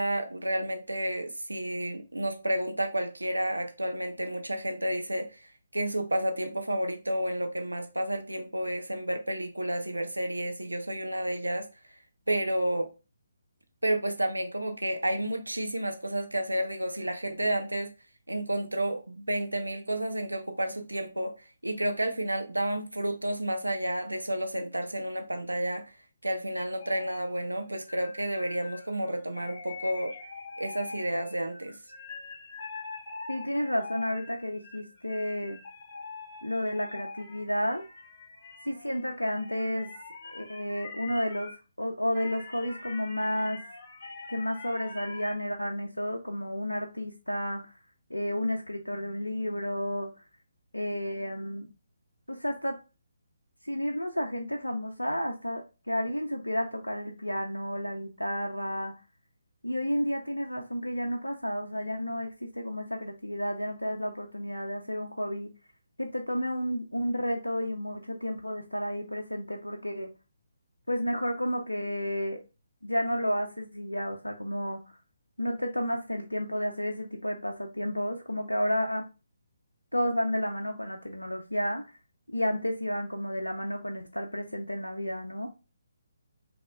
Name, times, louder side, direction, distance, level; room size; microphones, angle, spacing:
voice 1, 0.0-11.7 12.3-12.9 13.8-17.9 18.3-21.3 21.6-25.8 26.2-30.1 30.6-31.8, right 1 dB, 85° right, 0.8 m, -31 dB
sound 1, 26.8-41.6 42.1-45.4, left 3 dB, 40° left, 1.7 m, -44 dB
voice 2, 33.3-35.6 36.4-37.8 38.6-39.9 40.3-43.6 44.3-47.7 48.1-50.1 50.7-51.7 52.3-52.8 53.6-58.9 59.6-65.5 66.0-70.1 70.9-72.4 72.8-74.8 75.4-79.1 79.9-82.0 82.3-85.5, equal, 90° left, 0.5 m, -31 dB
5.3 x 2.8 x 2.2 m
figure-of-eight pair, 140°, 0 cm